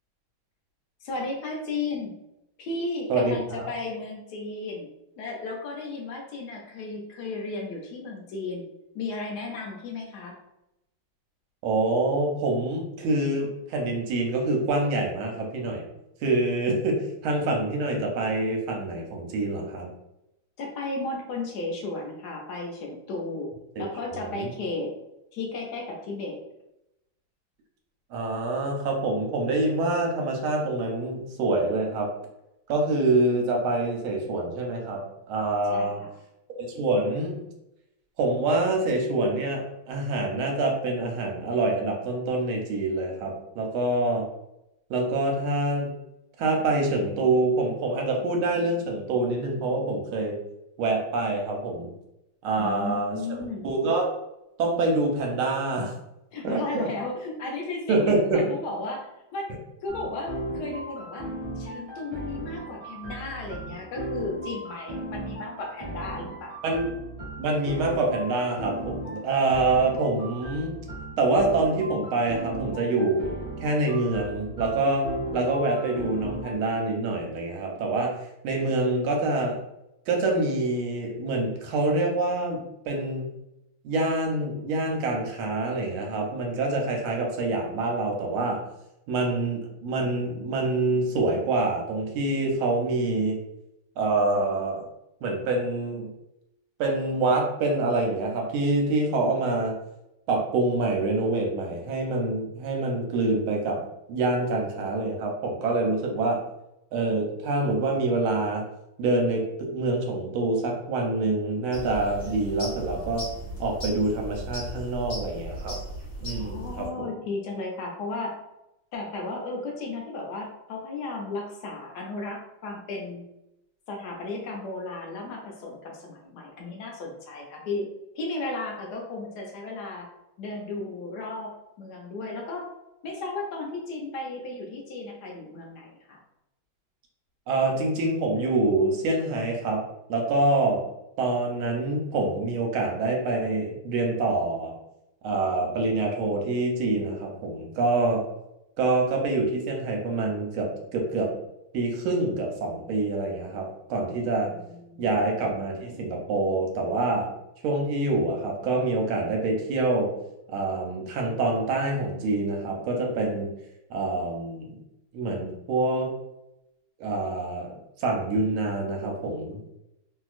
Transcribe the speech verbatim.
สวัสดีค่ะจีนพี่สวัสดีกำลังจะไปครับเมืองจีนและแล้วก็ได้ยินว่าจีนอ่ะเคยเคยเรียนอยู่ที่เมืองจีนมีอะไรแนะนำพี่ไหมคะอ๋อผมคือแผ่นดินจีนก็คือกว้างใหญ่มากครับพี่หน่อยคือทางฝั่งพี่หน่อยจะไปฝั่งไหนของจีนเหรอครับจะไปมณฑลเสฉวนค่ะไปเฉิงตูเสแล้วก็ฉวนจะไปเขตที่ใกล้ๆกับทิเบตอ่าครับผมผมได้ยินว่าธรรมชาติตรงนั้นสวยเลยครับก็คือจะไปเสฉวนใช่ไหมครับอ่าใช่ค่ะเสฉวนผมว่าเสฉวนเนี่ยอาหารน่าจะเป็นอาหารอร่อยอันดับต้นๆในจีนเลยครับแล้วก็แล้วก็ถ้าถ้าไปเฉิงตูผมผมอาจจะพูดได้เรื่องเฉิงตูนิดนึงเพราะว่าผมเคยแวะไปครับผมอ่าอืเฉิงตูมก็ต้องไปดูแพนด้า ว่าแล้วอันนี้เป็นสิ่งที่ทุกคนต้องบอกว่ามันคือบอกว่าเคยมีคนบอกว่าเฉิงตูมันมีมากกว่าแพนด้าอะไรเงี้ยก็คือจริงไหมมันมีมากกว่าแพนด้าหรือเปล่ามันมันมีมากกว่าแพนด้าครับผมเอ่อผมแต่ว่าตอนที่ผมไปอะครับผมจะอยู่แค่ในเมืองแล้วก็แล้วก็แวะไปดูน้องแพนด้านิดหน่อยอะไรเงี้ยครับแต่ว่าในเมืองก็จะก็จะมีเหมือนเขาเรียกว่าเป็นย่านย่านการค้าอะไรเงี้ยครับมันก็จะคล้ายๆกับสยามบ้านเราแต่ว่ามันมันมันสวยกว่าตรงที่เขามีเอ่อ เหมือนเป็นเป็นวัดเป็นอะไรอย่างเงี้ยครับที่ที่เขาเอามาปรับปรุงใหม่รีโนเวทใหม่ให้มันให้มันกลืนไปกับย่านการค้าเลยครับผมก็เลยรู้สึกว่าเออถ้าสมมติว่ามีเวลาเดินในเมืองฉงตูสักวันหนึ่งน่าจะดีแล้วเสร็จแล้วก็ออกไปดูธรรมชาติข้างนอกอะไรอย่างเงี้ยครับอืมอ๋อครับผมดีจังเลยค่ะเพราะว่าแต่แต่ว่าเออก็จริงนะที่แบบว่าเขาพยายามรักษาอนุรักษ์ความเป็นสถาปัตยกรรมโบราณแล้วมาผสมกับสมัยใหม่อันนี้น่าสนใจค่ะพี่พี่มีเวลาค่ะก็คงจะใช้เวลาเดินดูรอบเมืองด้วยแล้วก็ไม่ทราบว่าตอนที่จีนไปไปอยู่ที่จีนนะคะอยู่เมืองไหนคะเอ่อจริงๆผมอยู่เซี่ยงไฮ้ครับแล้วก็ตอนนั้นผมมีโอกาสได้ไปเรียนต่อเอ่อปริญญาโทที่จีนนะครับผมก็ก็ก็ไปอยู่ที่เซี่ยงไฮ้ประมาณเกือบเกือบเกือบปีครึ่งเกือบสองปีอะไรอย่างเงี้ยครับก่อนที่จะย้ายกลับมาที่สิงคโปร์แต่ว่าช่วงที่อยู่อะครับก็มีโอกาสได้ไปเที่ยวเอ่อทางตอนใต้ของจีนนะครับก็จะเป็น เอ่อเหมือนพวกเอ่อฝั่งยุนนานนะครับผม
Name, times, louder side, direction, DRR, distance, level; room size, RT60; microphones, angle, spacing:
voice 1, 1.0-2.2 2.6-8.6 8.9-10.4 20.6-23.5 23.7-24.9 25.3-26.4 35.7-36.1 52.6-53.7 56.3-59.5 59.8-61.3 61.6-66.5 116.4-118.4 118.9-123.2 123.9-127.9 128.1-130.1 130.4-131.5 131.8-132.7 133.0-136.2 154.4-155.2, left 3 dB, 75° left, 0 dB, 0.9 m, -34 dB
voice 2, 3.1-3.7 11.6-15.8 16.2-19.9 24.1-24.5 28.1-32.1 32.7-36.0 36.6-37.4 38.2-44.2 44.9-45.9 46.4-50.4 50.8-51.9 52.4-53.2 53.6-54.1 54.6-55.9 56.4-56.9 57.9-58.4 66.6-66.9 67.4-70.7 71.2-73.3 73.6-78.2 78.4-79.6 80.1-83.3 83.8-88.6 89.1-93.4 94.0-94.8 95.2-96.1 96.8-99.7 100.3-103.8 104.1-106.4 106.9-108.7 109.0-113.3 113.6-115.8 116.2-117.1 137.5-140.8 141.2-144.7 145.2-148.2 148.8-151.3 151.7-154.5 155.0-157.3 157.6-160.1 160.5-163.5 163.9-164.8 165.1-166.1 167.0-169.6, right 2 dB, 80° right, 1 dB, 1.5 m, -26 dB
sound 1, 59.9-76.5, right 1 dB, 65° right, 0.3 m, -36 dB
sound 2, 111.7-116.9, right 1 dB, 40° left, 1.3 m, -37 dB
3.1 x 2.7 x 2.4 m, 0.88 s
omnidirectional pair, 2.3 m